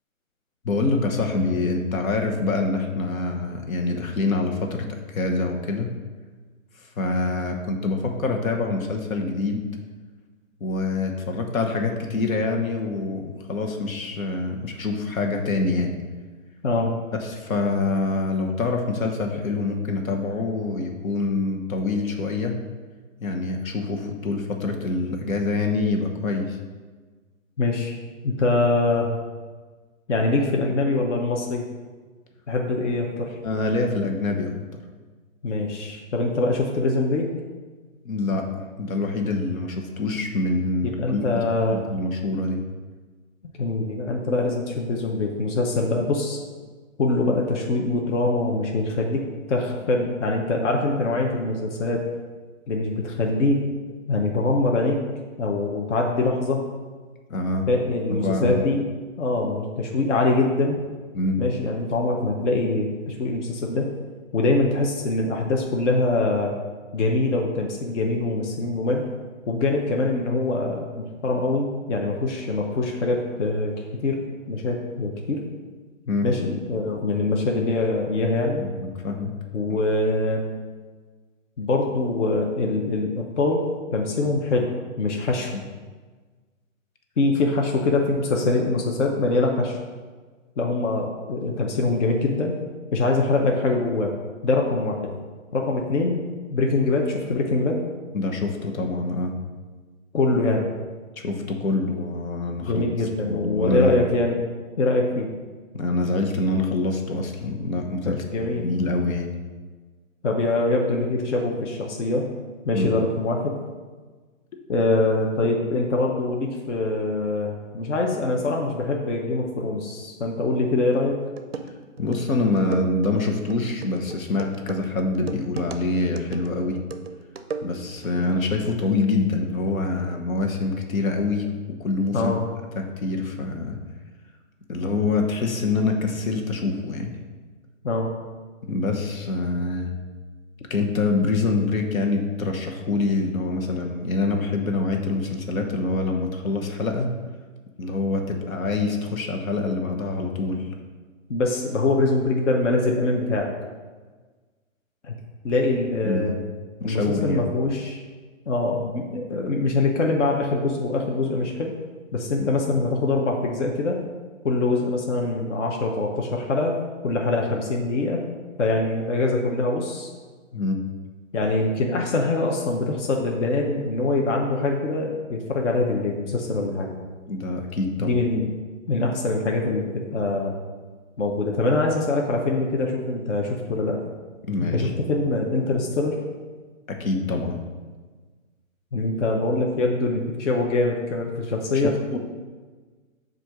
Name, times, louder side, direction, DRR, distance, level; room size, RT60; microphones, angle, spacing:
voice 1, 0.6-5.9 6.8-9.6 10.6-16.0 17.2-22.5 23.2-26.6 33.4-34.8 38.0-38.4 38.8-41.2 41.7-42.6 57.3-57.7 58.1-58.6 61.1-61.4 76.1-76.3 78.7-79.3 98.1-99.3 101.2-104.0 105.7-109.3 112.7-112.9 122.0-126.8 127.6-131.5 131.8-132.3 132.7-133.8 134.7-137.2 138.7-140.0 140.7-147.1 147.8-150.7 156.0-156.4 156.8-157.4 162.4-162.5 170.5-170.8 177.3-178.2 184.4-184.9 186.9-187.6 191.8-192.2, left 3 dB, 80° left, 3 dB, 1.1 m, -25 dB
voice 2, 16.6-16.9 27.6-27.9 28.2-29.1 30.1-31.6 32.5-33.3 35.4-37.3 40.8-41.8 43.6-46.4 47.0-49.2 49.5-52.0 52.7-53.6 54.1-55.0 55.4-56.6 57.7-58.8 59.2-60.8 61.4-63.9 64.3-66.5 66.9-69.1 69.5-73.7 74.0-74.2 74.5-75.4 76.2-78.6 79.5-80.5 81.6-85.5 87.2-89.8 90.6-92.5 92.9-94.1 94.4-95.1 95.5-96.2 96.5-97.8 100.1-100.7 102.6-104.4 104.8-105.3 108.1-108.7 110.2-112.3 112.6-113.6 114.7-121.2 132.1-132.5 137.8-138.1 151.3-153.5 155.0-155.1 155.4-156.3 156.8-158.0 158.5-161.7 162.1-164.0 164.4-166.7 167.0-168.2 168.6-170.1 171.3-177.0 178.0-178.5 178.9-180.6 181.2-184.0 184.7-186.2 188.9-192.0, left 2 dB, 60° left, 1 dB, 0.9 m, -23 dB
sound 1, 120.9-121.0 121.4-128.1, right 4 dB, 50° right, 0.5 m, -36 dB
7.7 x 2.6 x 5.9 m, 1.4 s
hypercardioid pair, 175°, 41 cm